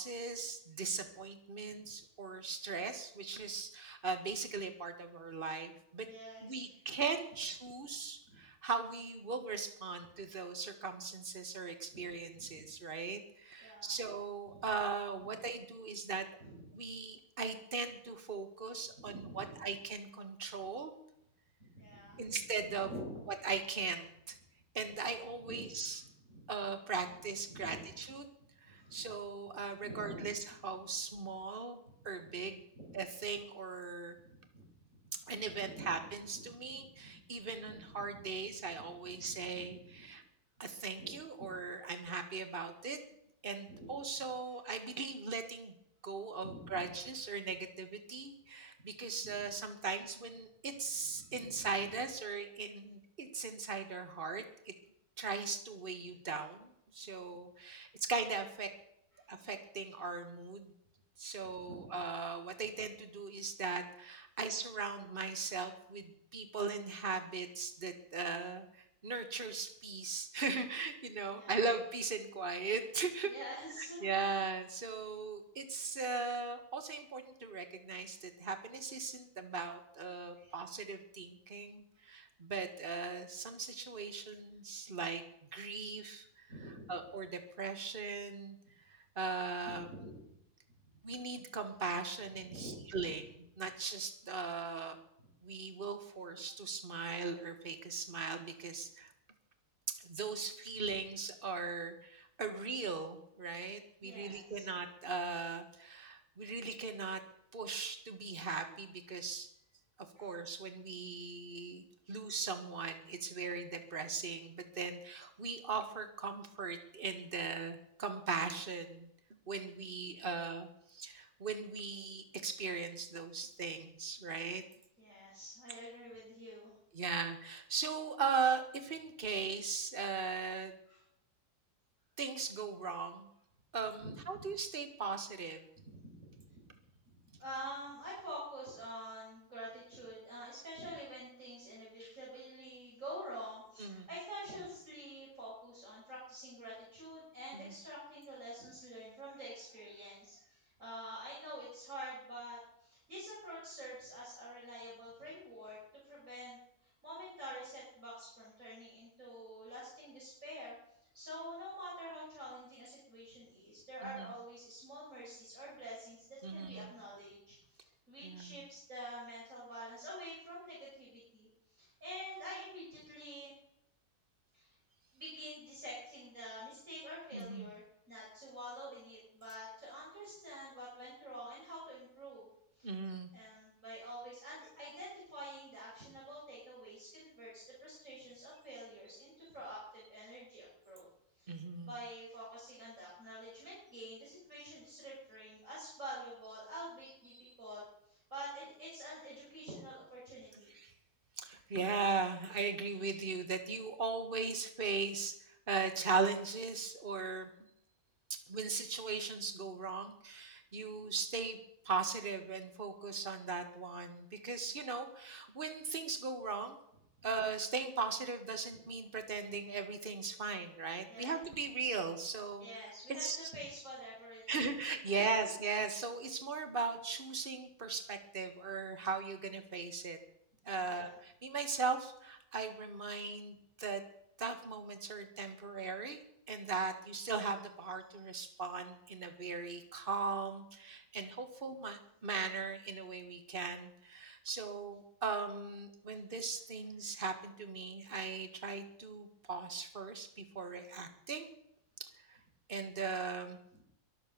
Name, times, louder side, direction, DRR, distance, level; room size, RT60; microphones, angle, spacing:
voice 1, 0.0-6.1 6.4-16.3 16.7-20.9 22.2-22.9 23.4-24.4 24.7-26.0 26.5-28.3 28.7-31.8 32.0-32.6 32.9-34.2 35.1-40.2 40.6-43.0 43.4-45.8 46.0-54.7 55.2-58.7 59.3-60.7 61.2-73.3 73.8-85.2 85.5-86.5 86.9-88.6 89.2-89.9 91.0-93.2 93.6-95.0 95.4-99.1 99.9-107.2 107.5-109.5 110.2-111.8 112.1-119.1 119.5-124.6 126.9-130.7 132.2-133.3 133.7-135.6 143.8-144.1 147.5-147.7 164.0-164.3 166.4-166.9 168.2-168.6 177.3-177.7 182.8-183.3 191.5-191.9 200.7-200.9 201.4-207.5 208.3-211.6 211.9-216.8 217.2-222.7 223.2-223.5 224.5-230.2 230.7-234.0 234.4-236.2 236.5-251.5 252.0-252.4 252.7-253.6, right 4 dB, 35° right, 7 dB, 1.8 m, -39 dB
voice 2, 6.1-6.6 8.3-8.4 12.4-12.6 13.6-14.0 14.5-14.6 16.4-16.6 19.0-19.6 21.6-22.3 22.8-23.2 25.4-25.7 26.0-26.4 27.1-27.2 27.5-27.8 28.4-29.0 29.8-30.3 32.7-32.9 34.2-35.3 35.6-36.0 36.3-37.1 37.4-38.2 38.5-39.8 41.0-41.1 43.7-43.9 46.4-46.9 49.2-49.3 51.2-51.9 59.2-59.3 61.7-61.8 71.3-71.6 73.2-74.4 80.3-80.5 86.5-86.9 89.6-90.2 92.5-92.8 93.0-93.1 104.0-104.7 110.2-110.3 112.1-112.2 120.3-120.4 125.0-126.7 130.9-131.0 134.0-134.4 135.8-136.6 137.1-160.7 161.1-173.5 174.5-174.8 175.1-177.8 178.1-182.5 182.7-182.9 183.3-191.1 191.4-200.7 221.1-221.4 222.6-224.6 225.1-225.5 230.9-231.2, equal, 55° right, -6 dB, 6.4 m, -48 dB
22.5 x 7.8 x 6.9 m, 0.77 s
omnidirectional pair, 1.6 m